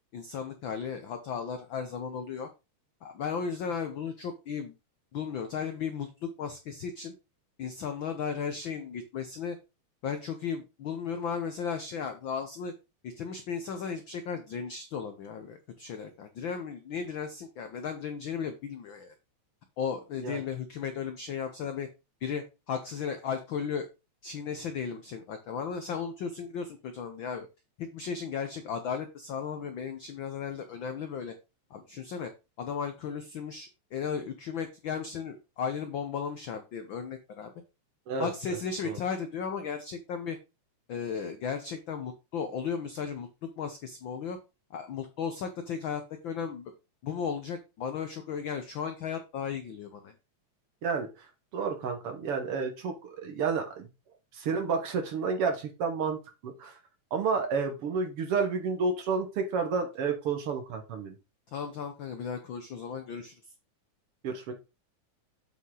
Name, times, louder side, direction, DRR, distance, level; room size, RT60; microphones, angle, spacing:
voice 1, 0.1-2.5 3.0-4.7 5.1-7.1 7.6-9.6 10.0-12.7 13.0-19.1 19.8-21.9 22.2-23.9 24.2-27.5 27.8-31.3 31.7-32.3 32.6-37.5 38.2-40.4 40.9-43.3 43.6-44.4 44.7-46.7 47.0-50.1 61.5-63.3, left 6 dB, 75° left, 7 dB, 1.1 m, -35 dB
voice 2, 38.1-38.6 38.8-39.0 50.8-51.3 51.5-53.9 54.3-56.2 56.4-56.8 57.1-61.2 64.2-64.5, right 5 dB, 55° right, 5 dB, 1.9 m, -30 dB
8.1 x 5.6 x 3.8 m, 0.27 s
omnidirectional pair, 3.3 m